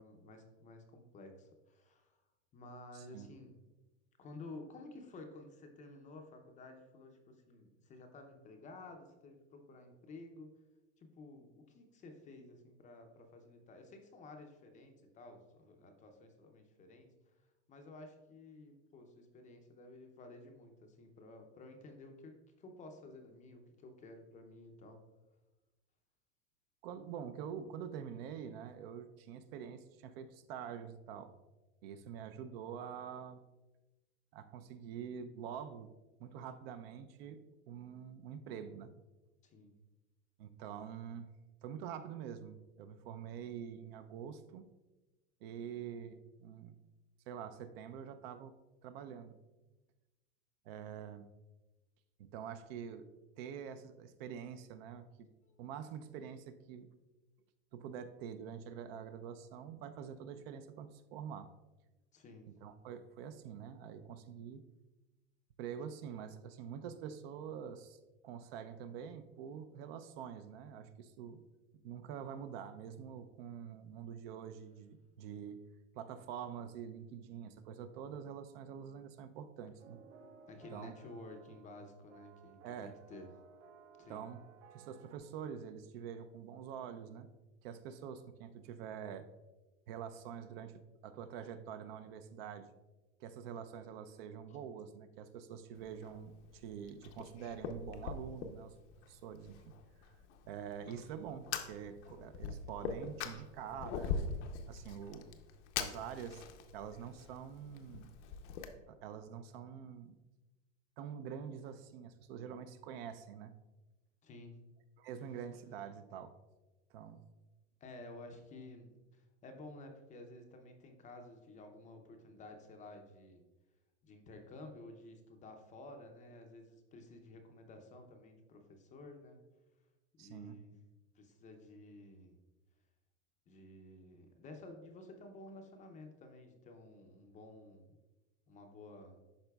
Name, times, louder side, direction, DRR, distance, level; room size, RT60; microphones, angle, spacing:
voice 1, 0.0-2.2 2.5-3.5 4.2-10.5 11.0-17.1 17.7-25.0 39.4-39.7 55.4-55.7 62.1-62.5 80.5-83.3 84.0-84.3 94.5-94.6 114.2-114.6 117.8-123.4 124.0-129.4 130.2-130.7 131.1-132.4 133.5-137.9 138.5-139.2, left 2 dB, 20° left, 4 dB, 0.5 m, -53 dB
voice 2, 2.9-3.3 26.8-31.3 31.8-33.4 34.3-35.9 36.2-38.9 40.4-41.3 41.6-44.7 45.4-46.8 47.3-48.5 48.8-49.4 50.7-51.3 52.2-53.0 53.4-55.0 55.6-56.9 57.7-61.5 62.5-64.6 65.6-71.4 71.8-75.6 75.9-80.0 80.7-80.9 82.6-83.0 84.1-84.4 84.7-87.3 87.6-89.3 89.9-92.7 93.2-98.7 99.1-99.7 100.5-104.4 104.7-105.3 105.8-106.4 106.7-108.1 108.9-110.2 111.0-113.5 115.0-116.3 116.9-117.2 130.2-130.6, right 8 dB, 55° right, 10 dB, 0.5 m, -46 dB
sound 1, 79.8-85.2, right 6 dB, 80° right, 1.1 m, -59 dB
Fire, 95.7-108.7, left 6 dB, 65° left, 0.8 m, -43 dB
11.5 x 3.9 x 2.3 m, 1.1 s
supercardioid pair, 140°, 37 cm